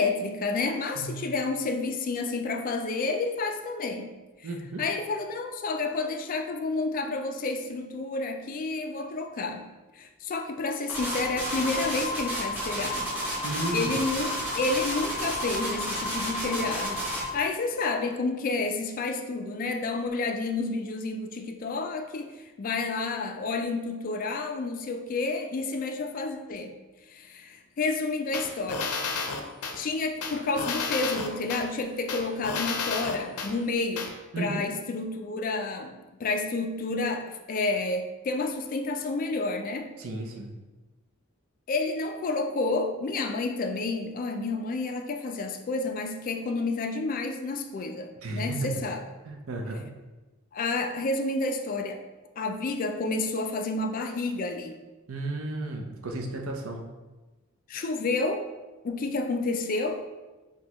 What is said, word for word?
elétrica, né? Mas se tiver um servicinho assim para fazer, ele faz também. Uhum. Aí ele falou, não, sogra, pode deixar que eu vou montar para você a estrutura aqui, eu vou trocar. Só que, para ser sincera, é a primeira vez que ele faz telhado. Uhum. Ele, ele nunca fez esse tipo de telhado. Aí você sabe como que é, vocês faz tudo, né? Dá uma olhadinha nos videozinhos do TikTok, vai lá, olha um tutorial, não sei o que, e se mexe a fazer. Resumindo a história, tinha, por causa do peso do telhado, tinha que ter colocado uma tora no meio para a estrutura, para a estrutura é, ter uma sustentação melhor, né? Sim, sim. Ele não colocou, minha mãe também, olha, minha mãe, ela quer fazer as coisas, mas quer economizar demais nas coisas, né? Você sabe. A, resumindo a história, a viga começou a fazer uma barriga ali. Hum, ficou sem sustentação. Choveu, o que que aconteceu?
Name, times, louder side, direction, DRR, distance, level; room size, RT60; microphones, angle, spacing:
voice 1, 0.0-4.2 4.8-9.7 9.9-13.2 13.7-26.7 27.1-28.9 29.8-39.9 41.7-49.0 50.5-52.0 52.4-54.8 57.7-58.5 58.8-60.2, left 3 dB, 40° left, 5 dB, 0.3 m, -30 dB
voice 2, 4.4-4.8 13.4-14.0 34.3-34.7 40.0-40.5 48.2-48.8 49.2-49.9 55.1-56.8, right 2 dB, 70° right, 2 dB, 0.6 m, -33 dB
sound 1, 10.9-17.3, equal, 10° right, 1.1 m, -31 dB
sound 2, 28.3-29.8 30.2-31.6 32.1-33.5 34.0-34.1, left 4 dB, 90° left, 0.5 m, -31 dB
6.0 x 2.2 x 2.9 m, 1.2 s
head